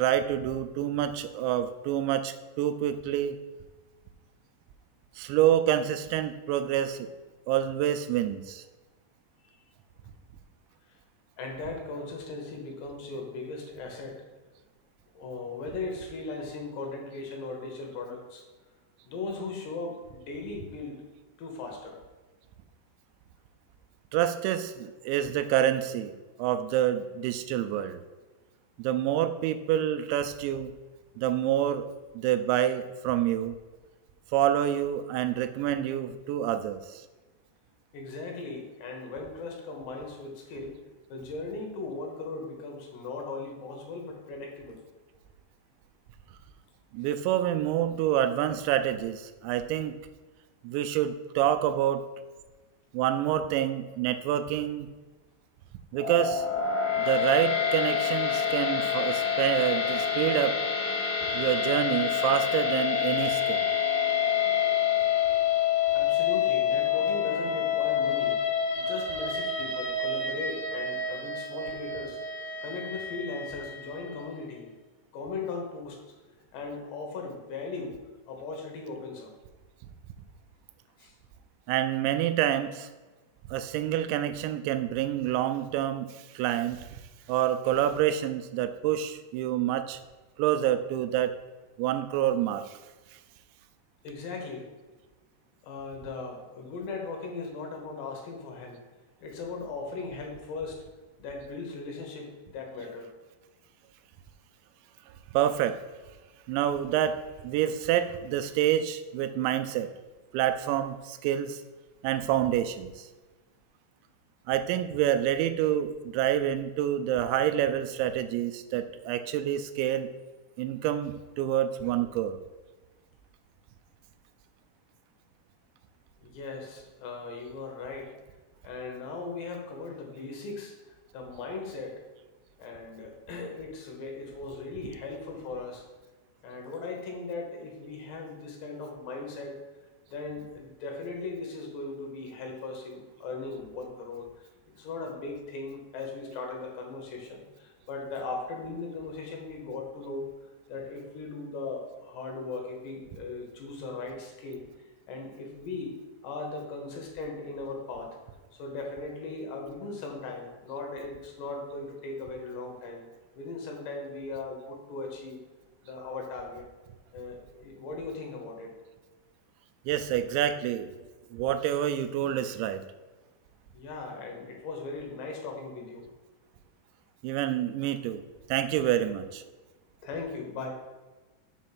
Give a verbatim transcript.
try to do too much of too much too quickly. Slow, consistent progress always wins. And that consistency becomes your biggest asset. Uh, whether it's freelancing, content creation, or digital products, those who show up daily build to faster. Trust is, is the currency of the digital world. The more people trust you, the more they buy from you, follow you, and recommend you to others. Exactly, and when trust combines with skill, the journey to one crore becomes not only possible but predictable. Before we move to advanced strategies, I think we should talk about one more thing, networking, because the right connections can f- spe- uh, speed up your journey faster than any skill. Absolutely, networking doesn't require money. Just message people, collaborate, and uh, with small creators, connect with freelancers, join community, comment on posts, and offer value. Opportunity opens up. And many times, a single connection can bring long term client or collaborations that push you much closer to that one crore mark. Exactly. Uh, the good networking is not about asking for help. It's about offering help first that builds relationship that matter. Perfect. Now that we've set the stage with mindset, platform, skills, and foundations, I think we are ready to dive into the high level strategies that actually scale income towards one crore. Yes, uh, you are right. And now we have covered the basics, the mindset, and it's ve- it was really helpful for us. And what I think that if we have this kind of mindset, then definitely this is going to be help us in earning one crore. It's not a big thing as we started the conversation, but the, after doing the conversation, we got to know that if we do the hard work, if we uh, choose the right skill, and if we are the consistent in our path, so definitely uh, within some time, not it's not going to take a very long time. Within some time, we are good to achieve the our target. Uh, what do you think about it? Yes, exactly. Whatever you told is right. Yeah, and it was very nice talking with you. Even me too. Thank you very much. Thank you. Bye.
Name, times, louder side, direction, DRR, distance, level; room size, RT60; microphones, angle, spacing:
voice 1, 0.0-3.4 5.2-7.1 7.5-8.6 24.1-26.1 26.4-28.0 28.8-30.7 31.2-31.9 32.2-33.6 34.3-37.1 46.9-50.0 50.6-52.0 52.9-54.9 55.9-56.5 57.0-60.6 61.3-63.7 81.7-82.9 83.5-87.0 87.3-90.0 90.4-91.3 91.8-92.8 105.3-105.8 106.5-109.9 110.3-111.6 112.0-113.1 114.5-120.1 120.6-122.4 169.9-170.9 171.3-172.8 177.2-178.2 178.5-179.4, right 11 dB, 85° right, 9 dB, 2.8 m, -27 dB
voice 2, 11.4-14.2 15.1-18.4 19.1-21.0 21.4-22.0 37.9-40.8 41.1-44.8 65.9-68.4 68.8-72.2 72.6-74.7 75.1-76.0 76.5-78.0 78.3-79.3 81.0-81.1 94.0-94.7 95.6-98.8 99.2-100.8 101.2-103.1 126.2-128.1 128.6-130.8 131.1-132.0 132.6-135.8 136.4-139.6 140.1-144.5 144.8-150.3 150.7-154.7 155.1-156.0 156.2-158.2 158.5-163.0 163.4-165.4 165.8-166.7 167.1-168.7 173.7-176.1 180.0-180.7, left 3 dB, 75° left, 1 dB, 3.3 m, -38 dB
sound 1, 55.9-74.2, left 7 dB, 60° left, 1.4 m, -27 dB
6.4 x 5.1 x 5.9 m, 1.2 s
omnidirectional pair, 5.1 m